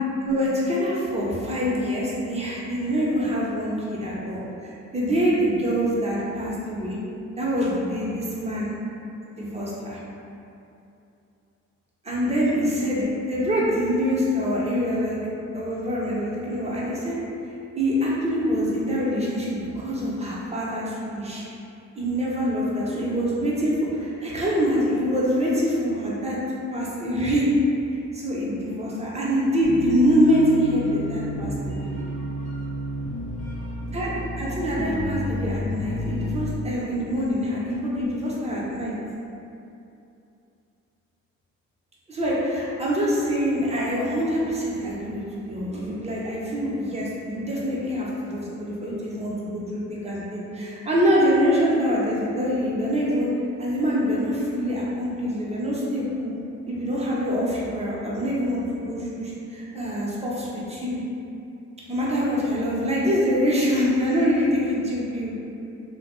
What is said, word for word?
We were together for five years. They, ha- they did not even have one kid at all. The day the girl's dad passed away, that was the day this man divorced her. And then he said they brought the news to our area, like our environment we were talking about, and he said he actually was in that relationship because of her father's wish. He never loved her, so he was waiting for. I can't imagine. He was waiting for her dad to pass away, so he divorced her, and he did the moment he heard the dad passed away. That I think her dad passed away at night. He divorced her in the morning, and he probably divorced her at night. So like I'm just saying, I one hundred percent agree with you. Like I feel yes, you definitely have to love somebody for you to even want to go through thick and thin. And now generation nowadays, they tell you they're not even as a man, you're not fully accomplished, you're not stable. If you don't have your offshore, I don't even want to go through uh, stuff with you. No matter how much I love, like this generation, I don't really think it's you.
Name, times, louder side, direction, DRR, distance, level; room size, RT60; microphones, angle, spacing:
voice 1, 0.2-7.0 7.4-8.7 9.4-10.0 12.0-15.2 15.5-17.2 17.8-21.4 22.0-26.4 26.7-27.5 28.1-31.9 33.9-38.9 42.1-53.3 53.6-56.3 56.7-61.0 61.9-65.3, equal, 20° right, -6 dB, 0.6 m, -25 dB
Paterne Austère, 29.6-36.5, left 1 dB, 25° left, 0.5 m, -31 dB
2.6 x 2.0 x 3.0 m, 2.7 s
cardioid pair, 90°, 30 cm